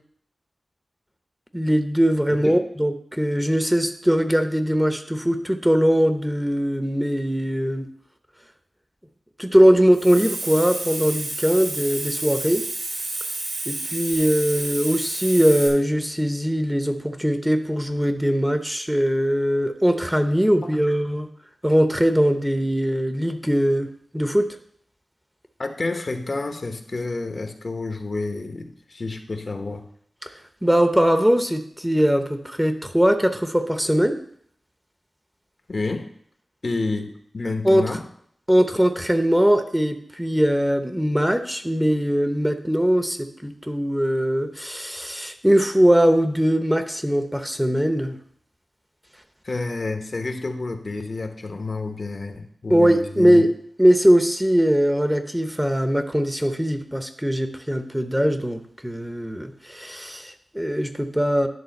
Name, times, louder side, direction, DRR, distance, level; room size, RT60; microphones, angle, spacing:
voice 1, 1.5-7.9 9.4-12.6 13.7-21.3 21.6-23.9 24.1-24.5 30.6-34.2 37.6-37.8 38.5-48.2 52.7-53.5 53.8-61.5, equal, 5° right, 7 dB, 0.8 m, -21 dB
voice 2, 2.3-2.6 25.6-29.9 35.7-36.1 36.6-38.1 49.4-53.4, left 3 dB, 55° left, 5 dB, 1.0 m, -29 dB
Hiss, 9.9-15.7, right 2 dB, 85° right, 2.7 m, -30 dB
10.5 x 3.7 x 6.4 m, 0.65 s
wide cardioid pair, 65°, 0 cm